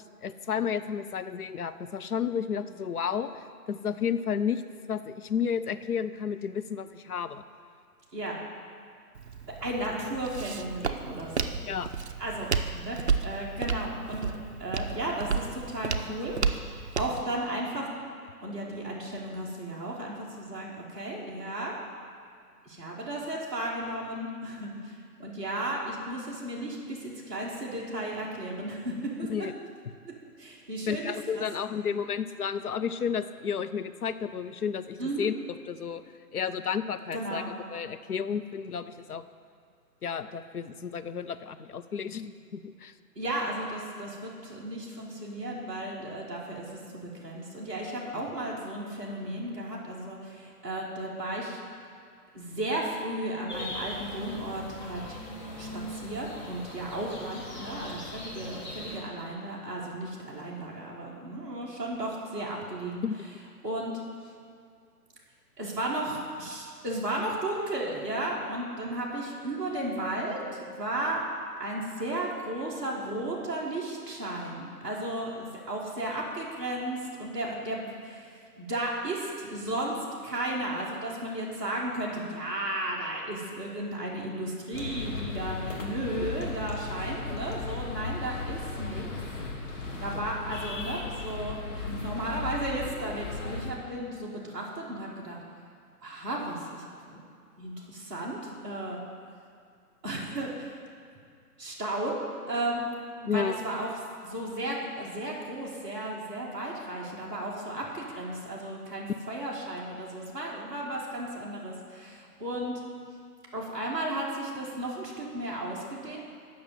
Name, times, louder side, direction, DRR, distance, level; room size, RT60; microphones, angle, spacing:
voice 1, 0.0-3.3 3.7-4.6 4.9-7.4 11.6-11.9 29.3-29.5 30.9-35.3 35.7-36.0 36.3-37.4 37.7-39.2 40.0-42.9 63.0-63.2 103.3-103.6, left 7 dB, 70° left, 11 dB, 0.6 m, -32 dB
Walk footsteps, 9.2-17.2, right 5 dB, 45° right, 0.5 m, -32 dB
voice 2, 9.4-11.6 12.2-14.3 14.6-17.9 18.4-21.7 22.6-29.5 30.0-31.5 35.0-35.3 37.1-37.5 43.1-51.6 52.3-55.2 55.6-64.3 65.6-71.2 71.6-89.1 89.7-95.4 96.0-97.2 97.6-99.0 100.0-100.8 101.6-102.9 103.2-112.8 113.5-116.2, right 1 dB, 10° right, -7 dB, 0.8 m, -34 dB
sound 1, 53.5-59.0, left 1 dB, 30° left, 1.5 m, -40 dB
sound 2, 84.7-93.7, left 3 dB, 50° left, 1.5 m, -36 dB
8.2 x 6.2 x 7.5 m, 2.3 s
figure-of-eight pair, 135°, 47 cm